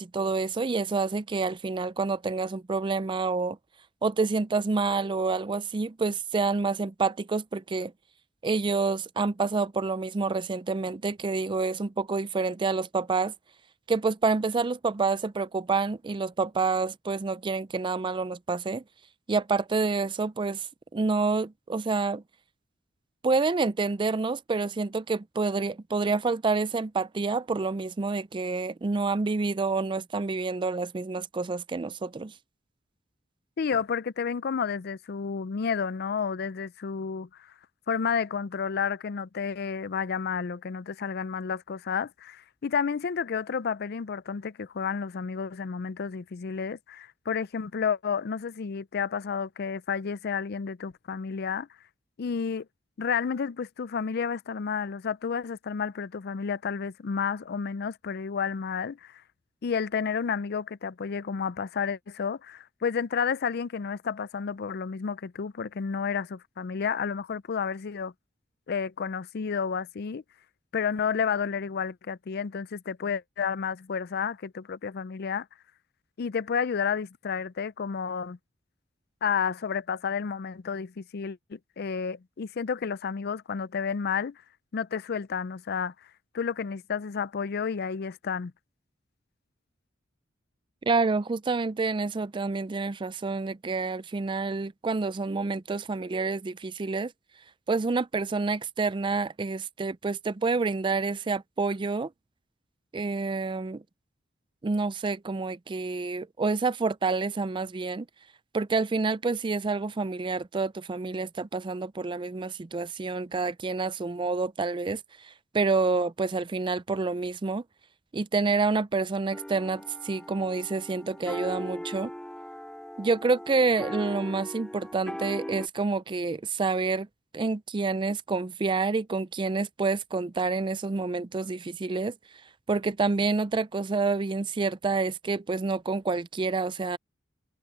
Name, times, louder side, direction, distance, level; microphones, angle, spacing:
voice 1, 0.0-3.6 4.0-7.9 8.4-13.3 13.9-18.8 19.3-20.7 20.9-22.2 23.2-32.3 90.8-97.1 97.7-102.1 102.9-103.8 104.6-108.1 108.5-117.6 118.1-122.1 123.0-127.1 127.3-132.2 132.7-137.0, right 4 dB, 25° right, 0.4 m, -28 dB
voice 2, 33.6-37.3 37.9-51.7 52.2-52.7 53.0-59.2 59.6-68.1 68.7-70.2 70.7-75.5 76.2-78.4 79.2-84.4 84.7-85.9 86.3-88.5, left 6 dB, 55° left, 0.4 m, -31 dB
sound 1, 119.3-125.7, equal, 5° left, 0.8 m, -39 dB
head